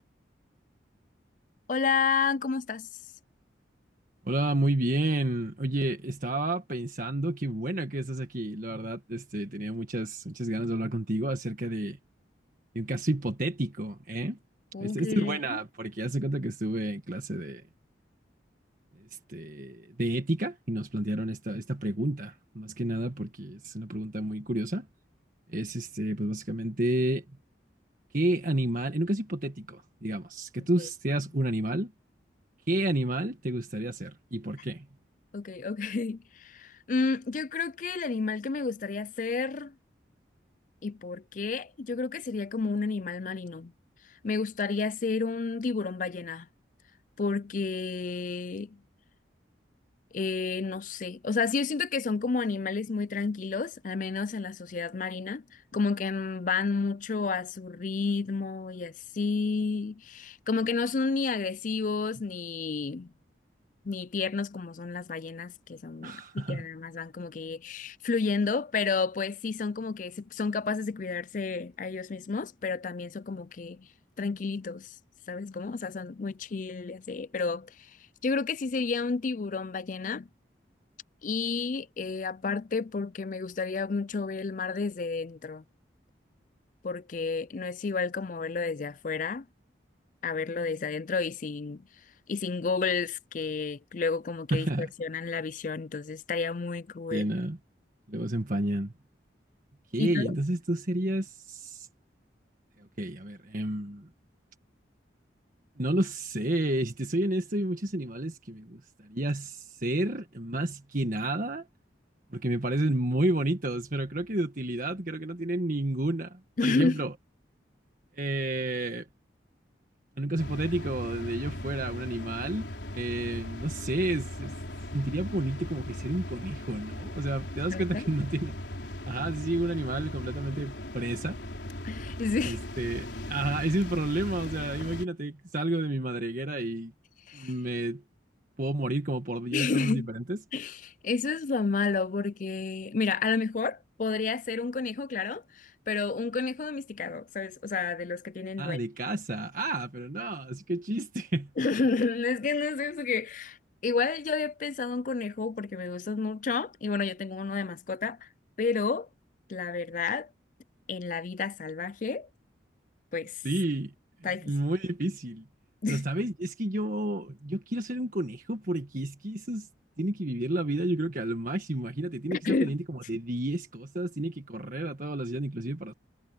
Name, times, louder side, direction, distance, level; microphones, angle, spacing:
voice 1, 1.7-2.9 14.7-15.6 30.8-30.9 35.3-39.7 40.8-43.7 44.2-46.5 47.2-48.8 50.1-55.4 55.7-63.1 63.8-73.9 74.2-74.9 75.3-77.9 78.2-80.3 81.2-85.6 86.8-89.5 90.2-91.8 92.3-97.3 100.0-100.3 116.6-117.0 127.7-128.1 131.8-132.6 137.3-137.5 139.5-140.1 140.5-148.8 151.6-153.6 153.8-158.3 158.6-159.1 159.5-160.3 160.9-162.3 163.1-163.4 164.2-164.5 165.8-166.0 172.3-172.7, left 4 dB, 45° left, 0.4 m, -31 dB
voice 2, 4.2-12.0 12.7-14.4 14.8-17.6 19.0-24.9 25.5-27.2 28.1-31.9 32.7-34.9 66.0-66.6 94.5-94.9 97.1-97.6 98.1-98.9 99.9-101.9 102.8-104.1 105.8-111.7 112.3-117.1 118.1-119.1 120.2-124.6 124.9-128.5 128.8-131.4 132.4-136.9 137.3-138.0 138.6-140.4 148.6-151.5 163.4-163.9 164.2-165.5 165.9-169.7 170.0-175.9, right 1 dB, 45° right, 1.5 m, -31 dB
sound 1, 120.4-135.0, left 1 dB, 75° left, 4.0 m, -38 dB
head